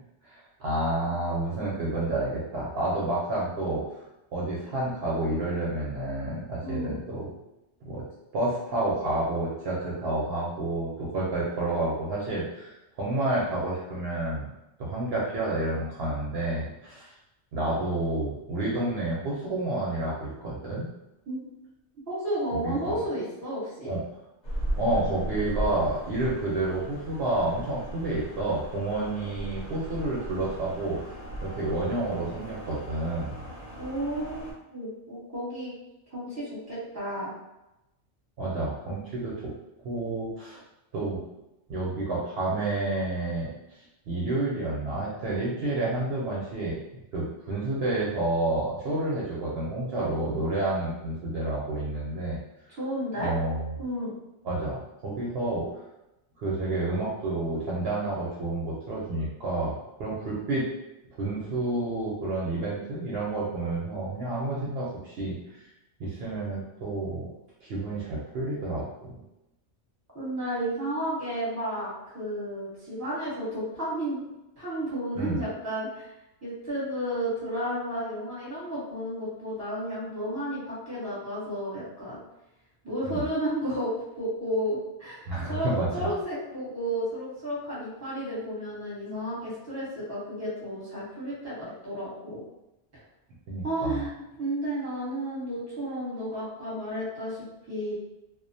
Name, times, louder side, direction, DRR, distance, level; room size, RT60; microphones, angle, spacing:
voice 1, 0.2-3.8 4.3-7.3 7.8-8.0 8.3-12.7 13.0-14.5 14.8-17.1 17.5-20.9 22.6-23.0 23.9-24.0 24.8-31.0 31.4-33.4 38.4-39.5 39.8-40.6 40.9-41.2 41.7-43.5 44.1-46.8 47.1-52.4 53.2-53.8 54.4-55.7 56.4-60.7 61.2-65.4 66.0-67.3 67.6-69.1 75.1-75.4 83.0-83.2 85.3-86.1 93.5-94.0, right 2 dB, 65° right, -6 dB, 0.8 m, -29 dB
voice 2, 6.6-6.9 21.3-21.4 22.1-23.9 33.8-35.7 36.1-37.3 52.7-53.3 53.8-54.1 70.1-74.2 74.6-76.0 76.4-82.2 82.8-92.4 93.6-94.1 94.4-97.4 97.7-97.9, right 1 dB, 15° right, -8 dB, 0.9 m, -32 dB
sound 1, 24.4-34.5, right 1 dB, 75° left, 1.0 m, -37 dB
2.4 x 2.1 x 2.6 m, 0.93 s
omnidirectional pair, 1.2 m